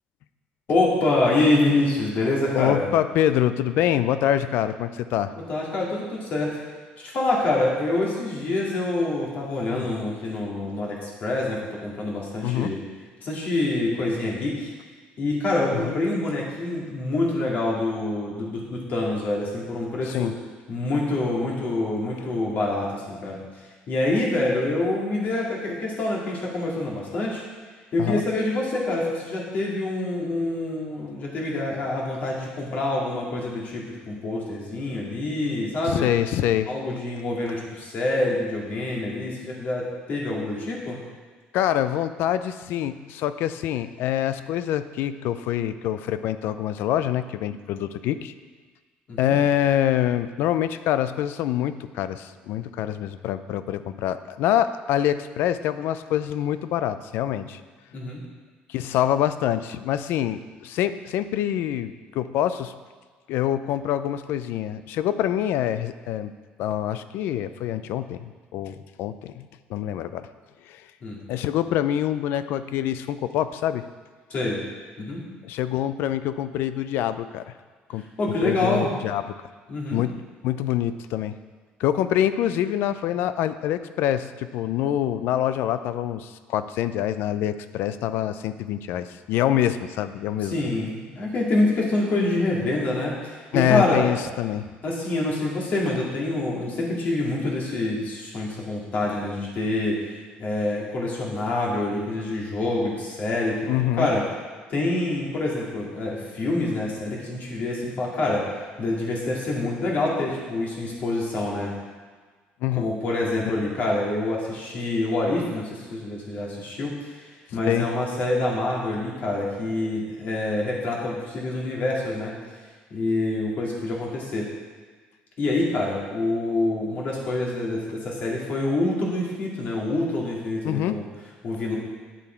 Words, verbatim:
Opa, e aí, Vinícius, beleza, Opa, cara? Pedro, tudo bem? Boa tarde, cara. Como é que você tá? Boa tarde, cara, tudo, tudo certo. Deixa eu te falar, cara, eu esses dias eu tava olhando aqui no, no, no AliExpress, né, que eu tô comprando bastante, Uhum, bastante coisinha geek, e, cara, eu uhum, comprei um bonequinho muito legal do, do, do, do Thanos, velho, assim, por um preço sim. muito, muito, muito barato, assim, cara. E aí, velho, eu me veio a que- questão, né, porque a gente tá conversando bastante, eu queria Aham. saber de você, cara, se você já teve um, um- já teve a, a vontade de comprar alguma coisa do tipo, tipo um posterzinho ali, sabe? Sei, sei. Algo de envolvendo tipo série, videogame ali, você já, já teve algum do tipo? Cara, vontade sim. Só que assim, é, as coisas aqui que eu fui, que eu frequento algumas lojas, né, que vende produto geek. Uhum. é, Normalmente, cara, as coisas são muito caras, muito caras mesmo para eu poder comprar. Na AliExpress tem algumas coisas muito baratas, realmente, Uhum. que salva bastante. Mas assim, sempre, sempre que eu posso, eu compro algumas coisinhas. Chegou para mim, é, é, ah, acho que foi anteontem ou ontem, não me lembro agora. Hum. É, chegou para mim um boneco aqueles Funko Pop, sabe? Sei. Uhum. Chegou um para mim que eu comprei do Diablo, cara. Com- Pô, que Comprei do legal. Diablo, cara. Uhum. Muito, muito bonito também. Que eu comprei, inclusive, na, foi na Ali- AliExpress. Tipo, no, na loja lá tava uns quatrocentos reais, na AliExpress tava cento e vinte reais. E é o mesmo, sabe? É o mesmo. Sim. É que tem muita questão de coisa de revenda, né? E É, tem cara, isso também. assim, eu não sei você, mas eu tenho, eu sempre tive muito desse, desse sonho, dessa vontade, né, de ter é, colecionável, de coisas de jogo, de série, porque, cara, Uhum. tem, por exemplo, é, filmes, né, série que a gente vê assim e fala, cara, deve, deve ser muito legal ter, tipo, isso em exposição, né? Como, Uhum. por exemplo, ali, cara, eu assisti o What If, não sei se você já assistiu, mas é uma Sei. série da Marvel ali, cara, que é, retrata possíveis universos, né? E coisas que podiam acontecer. E aí, cara, o- uma das coisas dessa dessa série foi o Ultron do Infinito, né? O Ultron do Infinito ali com Uhum. o vilão.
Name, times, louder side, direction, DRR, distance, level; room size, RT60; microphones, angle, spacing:
voice 1, 0.7-2.9 5.5-6.6 7.0-12.8 13.2-14.7 15.2-20.3 20.7-23.4 23.9-27.4 27.9-36.1 36.7-41.0 49.1-49.3 57.9-58.2 71.0-71.2 74.3-74.6 75.0-75.3 78.2-78.9 79.7-80.0 90.4-94.1 94.8-100.1 100.4-103.7 104.0-104.2 104.7-111.7 112.8-122.3 122.9-124.5 125.4-131.1 131.4-131.8, left 2 dB, 45° left, -3 dB, 2.3 m, -26 dB
voice 2, 2.5-5.3 9.7-9.9 12.4-12.8 15.8-15.9 20.0-20.3 28.0-28.2 35.9-36.7 41.5-48.3 49.2-57.6 58.7-62.7 63.3-66.3 66.6-70.3 70.7-70.9 71.3-73.9 75.4-77.5 77.9-78.0 78.4-79.2 79.9-80.2 80.4-81.4 81.8-90.5 93.5-94.7 103.7-104.1 112.6-112.9 117.5-117.9 130.6-131.0, left 11 dB, 75° left, 12 dB, 0.5 m, -25 dB
9.4 x 7.2 x 4.5 m, 1.4 s
cardioid pair, 135°, 4 cm